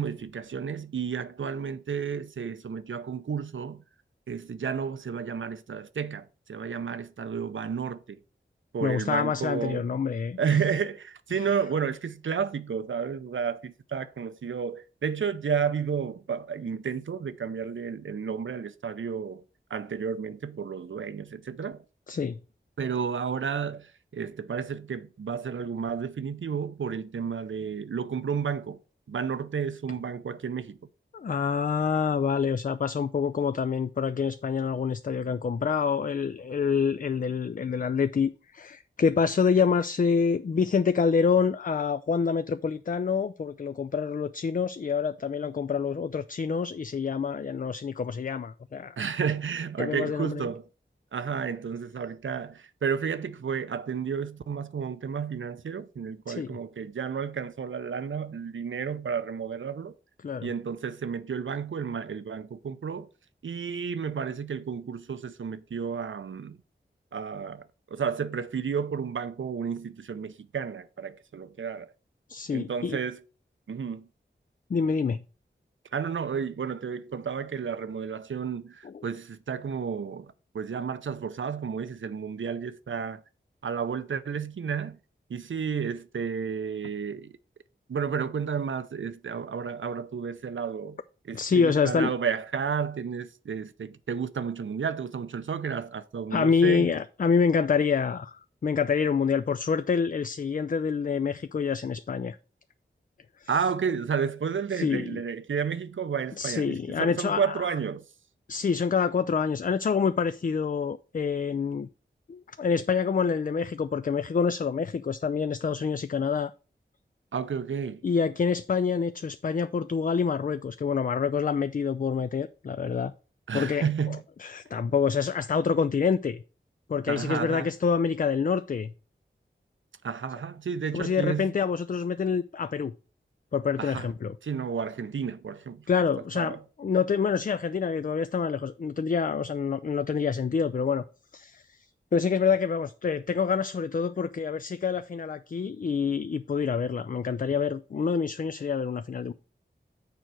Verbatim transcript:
modificaciones y actualmente se sometió a concurso. Este, ya no se va a llamar Estado Azteca, se va a llamar Estado Banorte. Me gustaba banco... más el anterior nombre. ¿eh? Sí, no, bueno, es que es clásico, ¿sabes? O sea, sí se estaba conocido. De hecho, ya ha habido intentos de cambiarle el, el nombre al estadio anteriormente por los dueños, etcétera. Sí. Pero ahora este, parece que va a ser algo más definitivo por el tema de... Lo compró un banco. Banorte es un banco aquí en México. Ah, vale, o sea, pasa un poco como también por aquí en España en algún estadio que han comprado, el, el, el, del, el del Atleti, que pasó de llamarse Vicente Calderón a Wanda Metropolitano porque lo compraron los chinos y ahora también lo han comprado los otros chinos y se llama, ya no sé ni cómo se llama, o sea... Ok, justo. Ajá, entonces ahorita, pero fíjate que fue, atendió esto más como un tema financiero, en el cual sí. como que ya no alcanzó la lana, el dinero para remodelarlo, claro. y entonces se metió el banco, el, el banco compró, y me parece que el concurso se sometió a, a, o sea, se prefirió por un banco o una institución mexicana para que se lo quedara. Sí. Entonces, y... uh-huh. dime, dime. Ah, no, no, bueno, te contaba que la remodelación, pues está como... pues ya marchas forzadas, como dices, el mundial ya está a la vuelta de la esquina, y sí, este, bueno, pero cuéntame más, este, ahora, ahora tú de ese lado, este, sí, o sea, están... viajar, tienes, este, te gusta mucho el mundial, te gusta mucho el soccer, hasta donde a mí, sé. a mí me encantaría, me encantaría ir a un mundial, por suerte el, el siguiente del de México ya es en España. Ah, ok, o sea, después del de, sí. de, de, de aquí de México va en España, sí, son, han hecho son cuatro años. Sí, son cada cuatro años. Han hecho algo muy parecido en, en España como en el de México, porque México no es solo México, es también Estados Unidos y Canadá. Ah, ok, ok. Y aquí en España han hecho España, Portugal y Marruecos, que bueno, Marruecos la han metido por meter, la verdad. Porque tampoco, o sea, es hasta otro continente, porque ahí ajá, sí que es verdad ajá. que es toda América del Norte. Ajá, ajá. Sí, de hecho. Como si de repente es... a vosotros os meten el, a Perú. Por ponerte un ejemplo. Sí, no, o Argentina, por ejemplo. Claro, o sea, no te, bueno, sí, Argentina, que todavía está más lejos. No tendría, o sea, no, no tendría sentido, pero bueno. Pero sí que es verdad que, vamos, tengo ganas sobre todo porque a ver si cae la final aquí y, y puedo ir a verla. Me encantaría ver, uno de mis sueños sería ver una final de un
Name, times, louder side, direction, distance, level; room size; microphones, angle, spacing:
voice 1, 0.0-3.8 4.3-8.2 8.7-9.9 10.4-19.4 19.7-21.8 22.8-28.8 29.1-30.8 49.0-50.7 51.1-59.9 60.4-63.1 63.4-66.6 67.1-71.9 72.5-73.2 73.7-74.1 75.9-83.2 83.6-85.0 85.3-87.3 87.9-91.0 91.2-96.9 103.5-108.1 117.3-118.0 123.5-124.2 127.1-127.7 130.0-131.5 133.8-134.1 134.4-135.9 136.4-136.6, right 6 dB, 80° right, 0.6 m, -32 dB
voice 2, 8.8-10.4 11.3-11.4 22.1-22.4 31.1-49.0 49.8-50.5 56.3-56.5 60.2-60.5 72.3-73.0 74.7-75.2 78.8-78.9 91.3-92.1 96.3-102.4 103.4-103.5 104.7-105.1 106.4-107.6 108.5-111.9 112.3-116.5 118.0-123.1 123.5-123.9 124.4-126.4 126.9-128.9 130.9-132.9 133.5-134.3 135.9-141.0 141.3-149.3, left 6 dB, 45° left, 0.4 m, -27 dB
6.9 x 4.5 x 6.0 m
wide cardioid pair, 65°, 20 cm